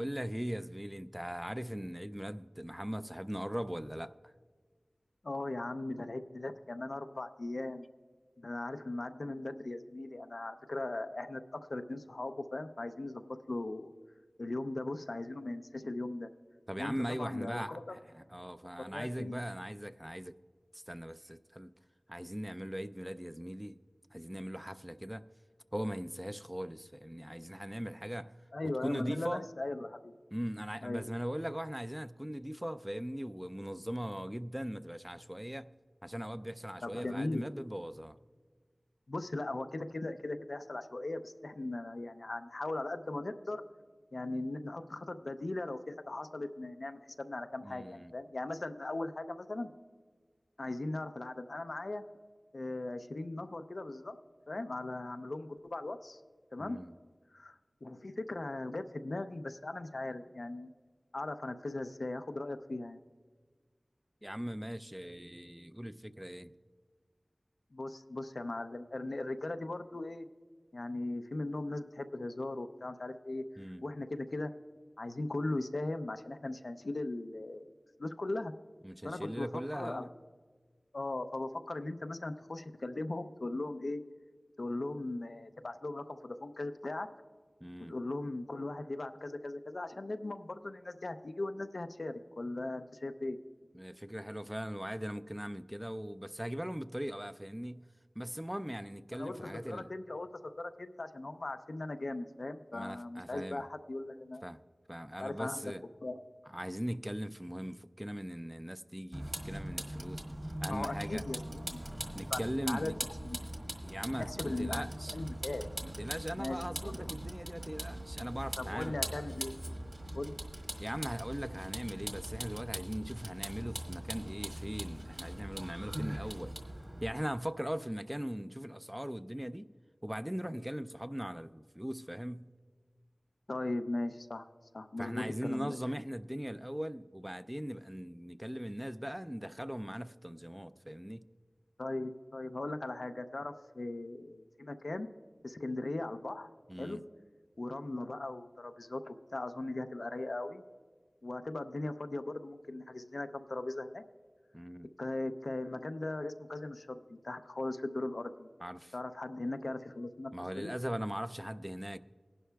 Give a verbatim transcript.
بقول لك ايه يا زميلي، انت عارف ان عيد ميلاد محمد صاحبنا قرب ولا لا؟ اه يا عم، ده العيد ميلاد كمان أربع أيام. ده أنا عارف الميعاد ده من بدري يا زميلي. أنا على فكرة إحنا أكتر اتنين صحابه، فاهم؟ فعايزين نظبط له اليوم ده. بص، عايزينه ما ينساش اليوم ده. طب يا وأنت عم ايوه طبعا احنا بقى. إخواتك اه فانا إخواتك عايزك بقى انا عايزك انا عايزك تستنى بس تسأل. عايزين نعمل له عيد ميلاد يا زميلي. عايزين نعمل له حفلة كده. هو ما ينساهاش خالص، فاهمني؟ عايزين هنعمل حاجة أيوه وتكون أيوه، ده اللي أنا نظيفة. لسه قايله يا حبيبي. امم انا عاي... بس ما انا أيوه بقول لك اهو، احنا عايزينها تكون نظيفة، فاهمني؟ ومنظمة جدا، ما تبقاش عشوائية، عشان اوقات بيحصل طب عشوائية في عيد الميلاد جميل. بتبوظها. بص، لا هو كده كده كده كده هيحصل عشوائية، بس إحنا يعني هنحاول على قد ما نقدر. يعني ن- نحط خطط بديلة لو في حاجة حصلت، ن- نعمل حسابنا على كام حاجة، يعني امم فاهم؟ يعني مثلا أول حاجة مثلا عايزين نعرف العدد. انا معايا آه، عشرين نفر كده بالظبط، فاهم؟ على اعمل لهم جروب على الواتس. تمام. امم وفي فكره جت في دماغي، بس انا مش عارف يعني اعرف انفذها ازاي. اخد رايك فيها يعني. يا عم ماشي. قول الفكرة ايه؟ بص بص يا معلم، الر- الرجاله دي برضو ايه، يعني في منهم ناس بتحب الهزار وبتاع مش عارف ايه. امم واحنا كده كده عايزين كله يساهم، عشان احنا مش هنشيل ال- الفلوس كلها. مش فانا هنشيل كنت الليلة بفكر كلها. اه فبفكر ان انت مثلا تخش تكلمهم، تقول لهم ايه، تقول لهم آه، تبعت لهم رقم فودافون كذا بتاعك، امم وتقول لهم كل واحد يبعت كذا كذا كذا، عشان نضمن برضو ان الناس دي هتيجي والناس دي هتشارك. ولا انت شايف ايه؟ فكرة حلوة فعلا، وعادي انا ممكن اعمل كده وبس، هجيبها لهم بالطريقة بقى، فاهمني؟ بس المهم يعني انا نتكلم في قلت الحاجات اصدرك ال... انت قلت اصدرك انت عشان هم عارفين ان انا جامد، فاهم؟ ما انا ف- أنا فمش عايز بقى فاهم. حد يقول لك انا فاهم فاهم مش انا عارف بس. عندك وبتاع. عايزين نتكلم في المهم، فكنا من ان الناس تيجي، فكنا من الفلوس. ما اهم هو اكيد يا حاجة زميلي. نتكلم العدد نك... يا عم ما نحسب اللي معاك تقلقش. هتعمل كام. ما تقلقش، انا بقى ماشي. هظبط لك الدنيا دي، ما تقلقش، انا بعرف طب قول لي اتعامل. هتعمل ايه. قول لي. يا عم هقول لك هنعمل ايه، بس احنا دلوقتي عايزين نشوف هنعمله في مكان ايه، فين احنا عايزين نعمله نعمله فين الاول. يعني احنا هنفكر اول في المكان ونشوف الاسعار والدنيا دي، وبعدين نروح نكلم صحابنا على الفلوس، فاهم؟ طيب ماشي، صح صح، فاحنا مظبوط عايزين الكلام ده. ننظم احنا الدنيا الاول، وبعدين نبقى نكلم الناس بقى، ندخلهم معانا في التنظيمات، فاهمني؟ طيب طيب، هقول لك على حاجة. تعرف في في مكان في اسكندرية على البحر حلو، امم ورملة بقى وترابيزات وبتاع. أظن دي هتبقى رايقة أوي، وهتبقى الدنيا فاضية برضه. ممكن نحجز لنا كام ترابيزة هناك. الك- امم الك- المكان ده اسمه كازينو الشاطئ، تحت خالص في الدور الأرضي. عارف. تعرف حد هناك يعرف يخلص لنا ما هو التظبيط؟ للاسف انا ما اعرفش حد هناك.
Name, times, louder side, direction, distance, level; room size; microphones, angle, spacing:
voice 1, 0.0-4.3 16.7-20.4 20.7-21.7 22.1-23.8 24.1-25.2 25.7-28.3 28.8-29.4 30.3-35.7 36.0-38.2 47.6-48.1 56.6-56.9 64.2-66.5 73.6-73.8 78.8-80.1 87.6-87.9 93.7-97.9 98.2-99.9 102.7-103.7 104.4-104.6 104.9-105.8 106.5-110.2 110.6-111.2 112.1-112.9 113.8-115.2 115.8-119.0 120.8-126.6 127.0-129.7 130.0-132.5 135.0-141.3 146.7-147.0 154.5-154.9 158.6-158.9 160.3-162.0, equal, 10° right, 0.3 m, -40 dB
voice 2, 5.2-7.9 8.4-11.4 11.7-13.9 14.4-16.3 16.8-16.9 17.2-18.0 18.9-19.4 28.5-30.1 30.8-31.0 36.8-37.5 39.1-43.6 44.1-49.7 50.6-52.0 52.5-54.2 54.5-56.2 56.5-56.8 57.3-60.7 61.1-63.0 67.7-70.3 70.7-74.5 75.0-77.7 78.0-78.5 79.0-80.1 80.9-84.0 84.6-87.1 87.9-93.4 99.1-104.5 105.2-105.6 106.0-106.3 110.7-111.8 112.3-112.4 112.7-112.9 113.2-113.4 114.2-115.7 116.4-116.6 116.8-117.1 118.6-119.5 120.1-120.3 133.5-134.5 134.7-135.7 141.8-145.1 145.4-146.5 146.8-147.0 147.6-150.6 151.2-154.0 155.0-158.5 158.9-160.3 160.6-160.7, left 2 dB, 85° left, 0.5 m, -38 dB
Vehicle, 109.1-127.1, right 1 dB, 45° right, 1.5 m, -41 dB
20.0 x 11.0 x 2.3 m
wide cardioid pair, 45°, 0 cm